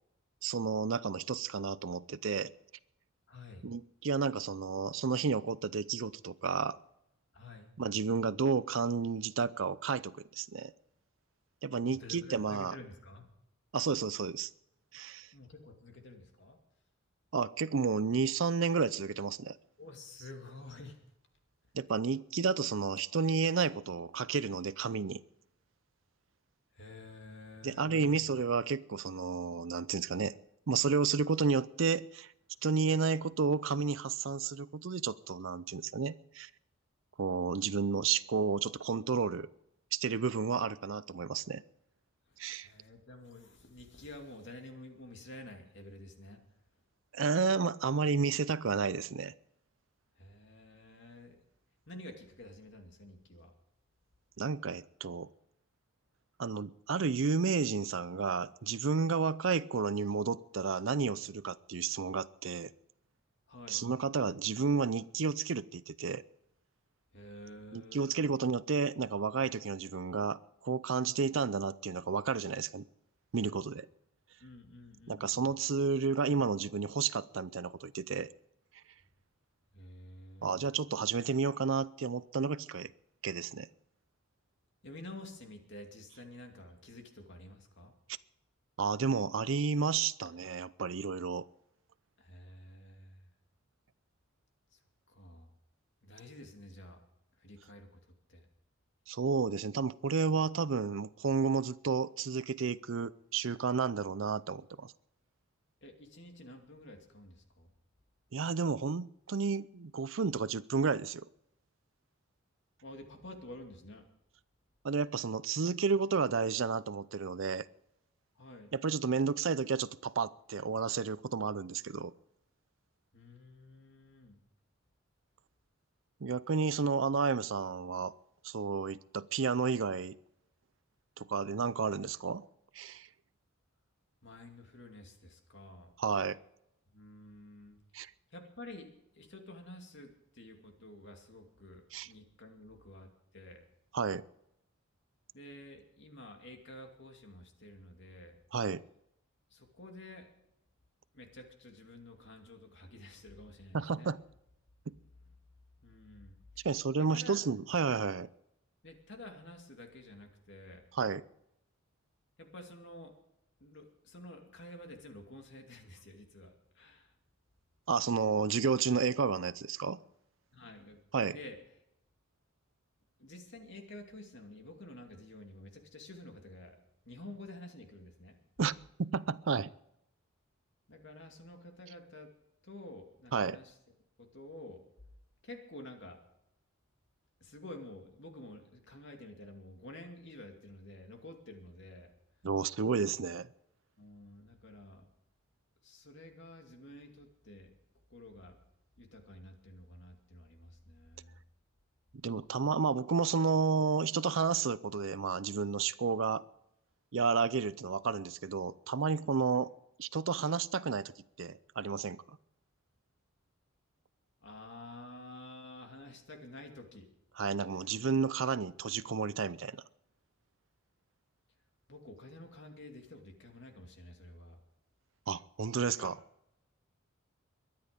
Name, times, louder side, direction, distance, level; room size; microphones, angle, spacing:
voice 1, 0.4-2.5 3.6-6.8 7.8-10.7 11.6-12.7 13.7-14.5 14.9-15.3 17.3-19.6 21.7-25.2 27.6-30.4 30.7-32.3 32.6-36.5 37.2-39.5 39.9-41.6 42.4-42.7 47.1-49.3 54.4-55.3 56.4-62.7 63.7-66.2 67.7-72.9 73.3-73.9 75.1-78.3 80.4-82.9 83.2-83.7 88.8-91.4 99.1-104.9 108.3-111.2 114.8-117.7 118.7-122.1 126.2-128.1 128.4-130.2 131.2-132.4 132.8-133.1 136.0-136.4 137.9-138.1 141.9-142.1 143.9-144.2 148.5-148.8 153.7-154.2 156.6-158.3 160.9-161.2 167.9-170.0 171.1-171.4 178.6-178.7 179.0-179.7 183.3-183.6 192.4-193.5 202.2-206.4 207.1-209.7 210.0-211.1 211.4-212.2 217.4-219.8 225.3-226.2, right 5 dB, 70° right, 0.5 m, -31 dB
voice 2, 3.3-3.6 7.3-7.7 11.8-13.3 15.3-16.6 19.8-21.0 26.7-28.2 42.6-46.4 50.2-51.4 51.9-53.5 63.5-63.8 67.1-68.2 74.4-75.5 79.7-80.7 84.8-87.9 92.2-93.2 95.1-95.5 96.0-97.0 97.4-97.9 98.3-98.5 105.8-107.7 112.8-114.0 118.4-118.7 123.1-124.4 134.2-135.9 136.9-137.8 138.3-138.9 139.2-143.1 143.3-143.6 145.3-148.4 149.5-150.3 151.1-154.1 155.8-156.7 157.1-157.4 158.8-160.8 162.4-163.1 163.6-167.1 170.5-171.6 173.2-176.8 177.1-178.4 180.9-182.3 182.6-183.7 184.2-184.8 185.4-186.2 187.4-192.1 194.0-195.1 195.8-197.7 198.1-198.6 199.0-201.4 214.4-217.1 217.7-217.9 221.9-224.6 225.8-226.1, left 1 dB, 65° left, 2.5 m, -50 dB
22.5 x 10.5 x 5.2 m
head